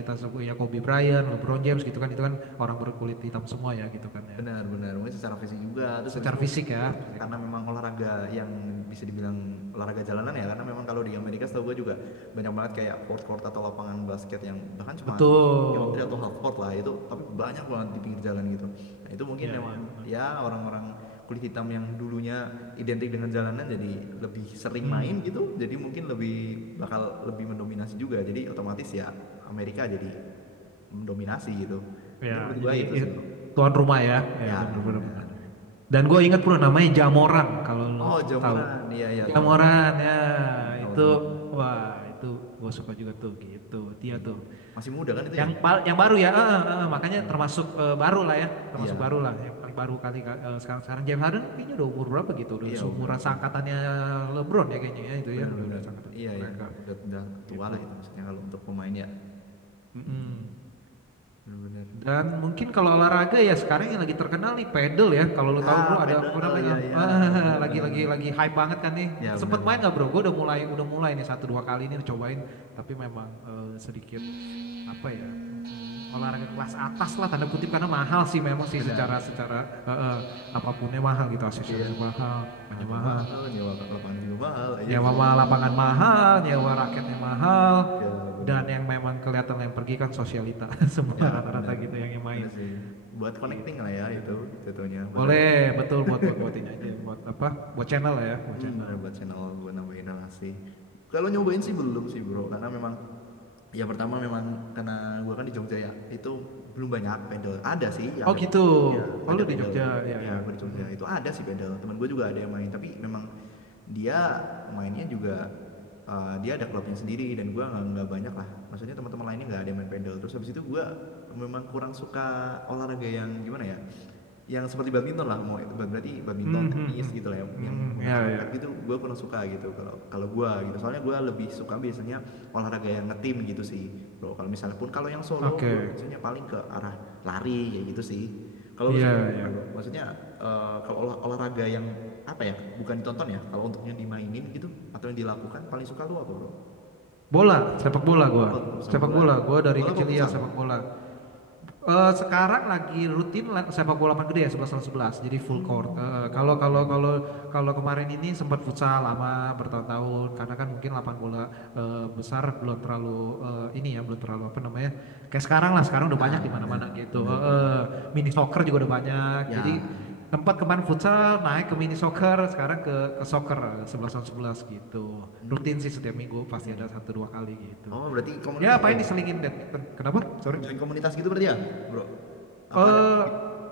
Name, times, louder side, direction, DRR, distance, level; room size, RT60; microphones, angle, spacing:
voice 1, 0.0-4.4 6.2-7.2 15.2-16.0 19.4-19.8 24.8-25.1 32.2-33.1 33.6-35.0 35.9-38.1 38.4-38.6 39.3-41.2 41.5-44.4 45.4-55.8 56.4-56.7 57.5-57.8 59.9-60.5 61.9-72.4 72.9-73.8 74.1-74.2 74.9-83.3 84.9-87.9 88.5-92.5 93.4-93.6 94.1-94.4 95.1-96.5 96.8-98.9 108.3-109.0 109.3-110.9 126.4-127.1 127.6-128.5 135.4-135.9 138.9-139.5 147.3-148.6 148.9-150.8 151.6-164.9 165.3-169.8 170.3-178.0 178.6-180.6 182.7-183.3, right 4 dB, 75° right, 8 dB, 0.7 m, -24 dB
voice 2, 4.4-6.4 6.7-15.2 15.7-30.2 30.9-31.9 32.3-33.3 34.4-35.3 38.0-39.7 40.6-41.2 44.1-44.3 44.8-45.5 47.2-47.3 48.8-49.1 52.6-53.3 55.4-59.2 60.1-60.4 61.5-61.9 65.6-68.1 69.2-69.7 78.8-79.2 81.7-82.0 82.7-85.1 88.0-88.7 91.2-91.9 92.3-95.4 96.1-96.5 96.8-97.2 98.6-100.6 101.1-103.1 103.7-108.4 108.9-109.8 110.2-113.4 113.9-115.6 116.1-121.0 121.3-123.8 124.5-133.9 134.2-138.4 138.8-139.2 139.4-146.5 148.5-148.6 148.9-149.3 149.8-150.4 155.5-156.9 166.2-167.6 169.5-170.0 175.4-176.2 176.6-176.9 177.9-179.1 180.4-182.2 182.7-183.0, left 2 dB, 70° left, 8 dB, 1.1 m, -31 dB
sound 1, 74.2-87.9, right 3 dB, 40° right, 0.8 m, -39 dB
26.0 x 14.0 x 7.7 m, 2.8 s
head